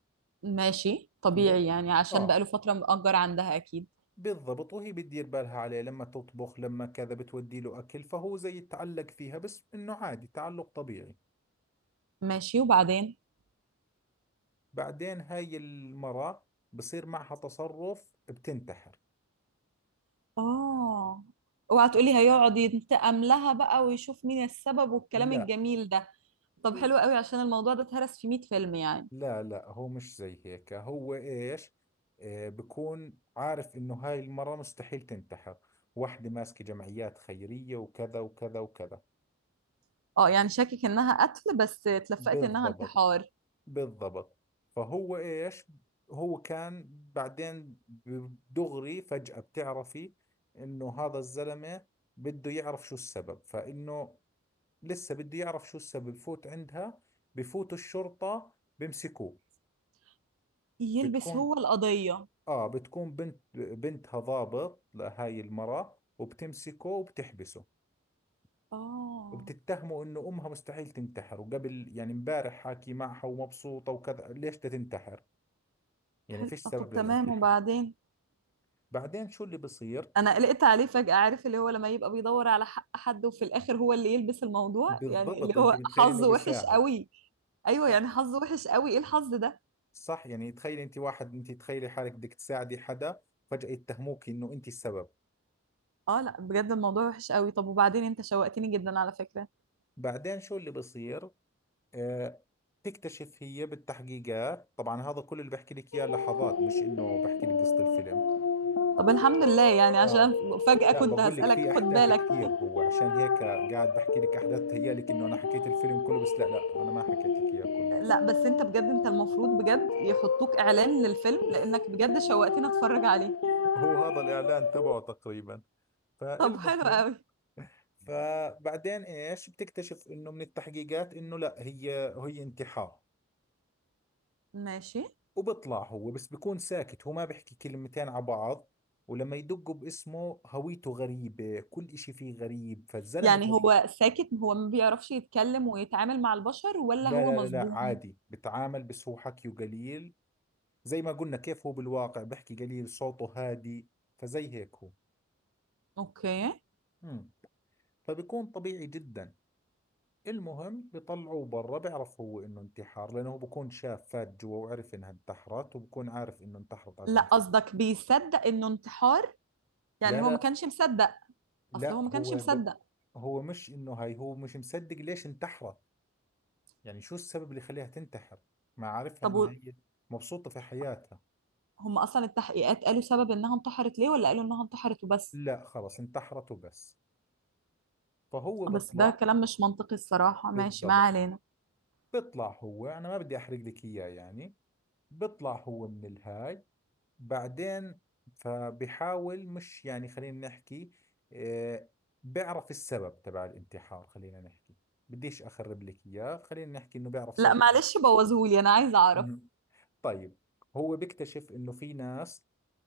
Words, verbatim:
ماشي طبيعي يعني، عشان اه بقاله فترة مأجر عندها أكيد. بالضبط، وهي بتدير بالها عليه لما تطبخ لما كذا، بتودي له أكل، فهو زي يتعلق فيها، بس إنه عادي تعلق طبيعي. ماشي وبعدين؟ بعدين هاي المرة بصير معها تصرف بتنتحر. آه، اوعى تقولي هيقعد ينتقم لها بقى ويشوف مين السبب والكلام لا الجميل ده. طب حلو قوي، عشان الموضوع ده اتهرس في مية فيلم يعني. لا لا، هو مش زي هيك. هو إيش، آه بكون عارف إنه هاي المرة مستحيل تنتحر، واحدة ماسكة جمعيات خيرية وكذا وكذا وكذا. اه يعني شاكك انها قتل بس اتلفقت انها بالضبط انتحار. بالضبط. فهو ايش، هو كان بعدين دغري فجأة بتعرفي انه هذا الزلمة بده يعرف شو السبب، فانه لسه بده يعرف شو السبب، بفوت عندها، بفوتوا الشرطة بيمسكوه. يلبس بتكون هو القضية. اه بتكون بنت بنتها ضابط لهاي المرة، وبتمسكه وبتحبسه، اه وبتتهمه انه امها مستحيل تنتحر، وقبل يعني امبارح حاكي معها ومبسوطة وكذا، ليش بدها تنتحر؟ يعني حلو. فيش آه، طب سبب تمام للانتحار. وبعدين؟ بعدين شو اللي بصير؟ انا قلقت عليه فجأة، عارف اللي هو لما يبقى بيدور على حق حد وفي الاخر هو اللي يلبس الموضوع، يعني اللي بالضبط، انت هو بتخيل انه حظه وحش بيساعد. قوي. ايوه يعني حظه وحش قوي، ايه الحظ ده؟ صح، يعني تخيلي انت واحد، انت تخيلي حالك بدك تساعدي حدا، فجأة يتهموك انه انت السبب. اه لا بجد الموضوع وحش قوي. طب وبعدين؟ انت شوقتني جدا على فكرة. بعدين شو اللي بصير؟ آه تكتشف هي بالتحقيقات، طبعا هذا كل اللي بحكي لك اياه لحظات، مش انه بحكي لك قصة الفيلم. طب الحمد لله يعني، عشان اه فجأة لا، كنت بقول لك هسألك في خد احداث بالك. كثير، هو عشان هيك قاعد بحكي لك احداث، تهيألك انه انا حكيت الفيلم كله، بس لا لا، انا ما حكيت لك اياه كله. لا بس انت بجد، انت المفروض بجد يحطوك اعلان للفيلم، لانك بجد شوقتني اتفرج عليه. هو هذا الاعلان تبعه تقريبا. طب حلو فالمهم، قوي. فبعدين ايش بتكتشف انه من التحقيقات انه لا، هي هي انتحار. ماشي. وبيطلع هو بس بيكون ساكت، هو ما بيحكي كلمتين على بعض، ولما يدقوا باسمه هويته غريبة، كل اشي فيه غريب، فالزلمة يعني غريب. هو ساكت، هو ما بيعرفش يتكلم ويتعامل مع البشر ولا لا هو لا لا لا، مصدوم؟ عادي بتعامل، بس هو حكيه قليل، زي ما قلنا كيف هو بالواقع بيحكي قليل، صوته هادي، فزي هيك هو. اوكي. مم. فبيكون طبيعي جدا. المهم بيطلعوه برا، بيعرف هو انه انتحار، لانه هو بكون شاف، فات جوا وعرف انها انتحرت، وبكون عارف انه انتحرت لا عشان شو. قصدك بيصدق انه انتحار؟ يعني لا هو ما لا كانش مصدق؟ اصل هو لا، ما كانش هو ب... مصدق. هو مش انه هاي، هو مش مصدق ليش انتحرت، يعني شو السبب اللي يخليها تنتحر، ما عارفها طب انها و- هي مبسوطة في حياتها. هم اصلا التحقيقات قالوا سبب انها انتحرت ليه، ولا قالوا انها انتحرت وبس؟ لا خلص انتحرت وبس. فهو بس ده بطلع. كلام مش منطقي الصراحة. ماشي ما بالضبط. علينا. بيطلع هو، انا ما بدي احرق لك اياه يعني. بيطلع هو من الهاي. بعدين فبيحاول، مش يعني خلينا نحكي، آه، بيعرف السبب تبع الانتحار، خلينا نحكي، بديش أخرب لك إياه، خلينا نحكي إنه بيعرف لا سبب. معلش بوظهولي، انا عايزة اعرف. مم. طيب، هو بيكتشف إنه في ناس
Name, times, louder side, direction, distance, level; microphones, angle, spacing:
voice 1, 0.4-3.9 12.2-13.1 20.4-21.2 21.7-26.1 26.6-29.1 40.2-43.2 60.8-62.3 68.7-69.5 76.4-76.5 77.0-77.9 80.2-87.0 87.6-89.6 96.1-99.5 109.0-112.2 117.9-123.3 126.4-127.2 134.5-135.1 143.2-148.0 156.0-156.6 167.0-169.3 170.0-171.2 171.9-172.7 179.2-179.5 181.8-185.2 188.7-191.4 207.4-209.3, right 6 dB, 90° right, 0.6 m, -26 dB
voice 2, 4.2-11.1 14.7-16.4 16.7-18.9 25.2-25.5 26.7-26.9 29.1-31.7 32.2-35.6 36.0-39.0 42.2-42.9 43.7-44.3 44.8-45.8 46.1-50.1 50.5-51.8 52.2-54.2 54.8-57.0 57.3-58.5 58.8-59.4 61.0-61.5 62.5-67.6 69.3-75.2 76.3-77.5 78.9-80.1 84.9-86.8 87.9-88.0 90.0-93.2 93.5-95.1 100.0-101.3 101.9-102.4 102.8-108.2 110.0-110.3 110.9-118.0 121.5-121.6 123.7-125.6 126.2-127.0 127.6-133.0 135.4-138.7 139.1-143.4 147.0-150.1 150.8-153.9 154.2-154.9 157.0-157.3 158.1-159.3 160.2-167.2 170.0-170.5 171.7-172.7 173.1-175.7 176.8-178.3 178.8-179.7 180.1-181.1 185.3-186.9 188.3-189.1 190.5-191.0 192.1-194.5 195.1-196.6 197.2-198.0 198.4-200.9 201.3-201.9 202.2-204.5 205.1-207.5 209.2-209.4 209.7-210.3 210.7-212.4, left 1 dB, 15° left, 2.6 m, -38 dB
Blip Female Vocal Chops, 105.9-125.0, left 6 dB, 85° left, 0.6 m, -29 dB
head